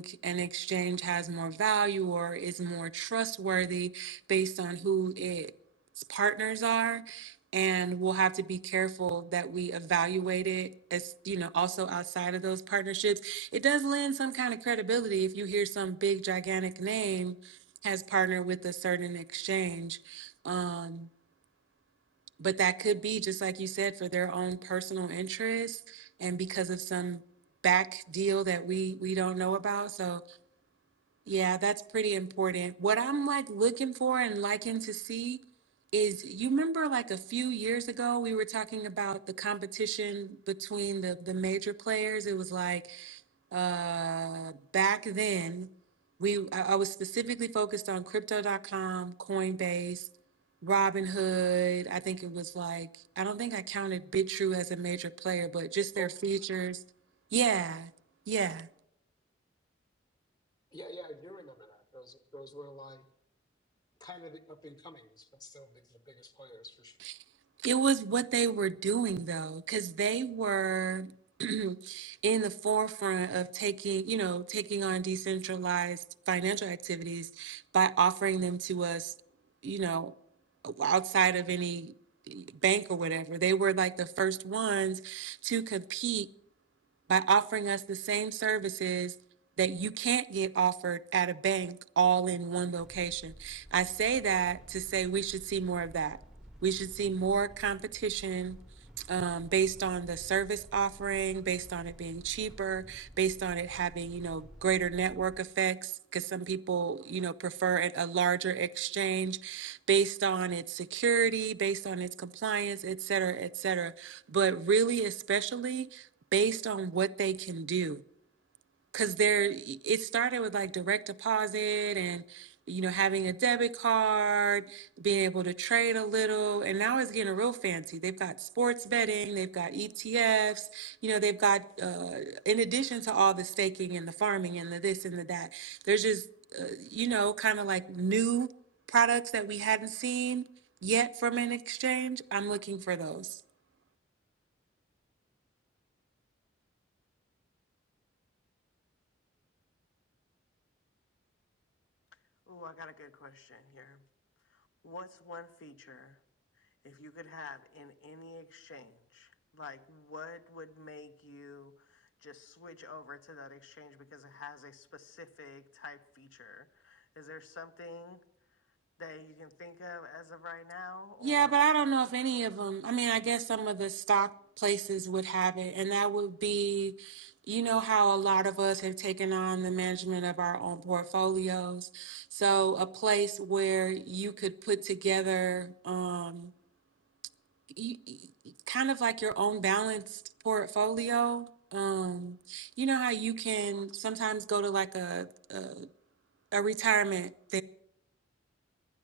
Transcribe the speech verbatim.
an exchange has more value or is more trustworthy based on who its partners are. And we'll have to be careful that we evaluate it as, you know, also outside of those partnerships. It does lend some kind of credibility if you hear some big gigantic name has partnered with a certain exchange. Um, but that could be, just like you said, for their own personal interests and because of some back deal that we we don't know about. So yeah, that's pretty important. What I'm like looking for and liking to see is, you remember like a few years ago, we were talking about the competition between the, the major players. It was like, uh, back then, we I, I was specifically focused on crypto dot com, Coinbase, Robinhood. I think it was like, I don't think I counted BitTrue as a major player, but just their features. Yeah, yeah. Yeah, yeah, I do remember that. Those those were like kind of the up and comings, but still big, the biggest players for sure. It was what they were doing though, because they were in the forefront of taking, you know, taking on decentralized financial activities by offering them to us, you know, outside of any bank or whatever. They were like the first ones to compete by offering us the same services that you can't get offered at a bank all in one location. I say that to say we should see more of that. We should see more competition um, based on the service offering, based on it being cheaper, based on it having, you know, greater network effects, because some people, you know, prefer a a larger exchange, based on its security, based on its compliance, et cetera, et cetera. But really, especially based on what they can do. Cause there, it started with like direct deposit and, you know, having a debit card, being able to trade a little, and now it's getting real fancy. They've got sports betting, they've got E T Fs, you know, they've got, uh, in addition to all the staking and the farming and the this and the that, there's just, uh, you know, kind of like new products that we hadn't seen yet from an exchange. I'm looking for those. Ooh, I got a good question here. What's one feature, if you could have in any exchange, like what would make you just switch over to that exchange because it has a specific type feature? Is there something that you can think of as of right now? Yeah, Or but I don't know if any of them, I mean, I guess some of the stock places would have it, and that would be, you know, how a lot of us have taken on the management of our own portfolios. So a place where you could put together, um, you, kind of like your own balanced portfolio. Um, you know how you can sometimes go to like a, a, a retirement thing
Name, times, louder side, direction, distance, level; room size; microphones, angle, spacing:
voice 1, 0.0-5.5 6.1-21.1 22.4-27.2 27.6-30.4 31.3-35.4 35.9-43.2 43.5-45.7 46.2-50.1 50.6-52.9 53.2-56.8 57.3-57.9 58.3-58.7 67.6-71.1 71.4-79.1 79.6-80.1 80.6-81.9 82.3-86.3 87.1-89.1 89.6-96.2 96.6-98.6 99.1-116.1 116.3-118.0 118.9-136.2 136.5-138.5 138.9-140.5 140.8-143.4 171.2-174.3 174.6-186.5 187.8-188.2 188.4-195.9 196.5-197.6, right 7 dB, 70° right, 0.4 m, -30 dB
voice 2, 55.9-56.5 60.7-63.1 64.0-67.0, equal, 20° left, 1.0 m, -48 dB
sound 1, 92.8-105.4, equal, ahead, 0.6 m, -52 dB
voice 3, 152.5-154.0 154.5-156.2 156.6-168.2 169.0-171.6, left 3 dB, 75° left, 0.8 m, -48 dB
11.5 x 10.0 x 7.7 m
head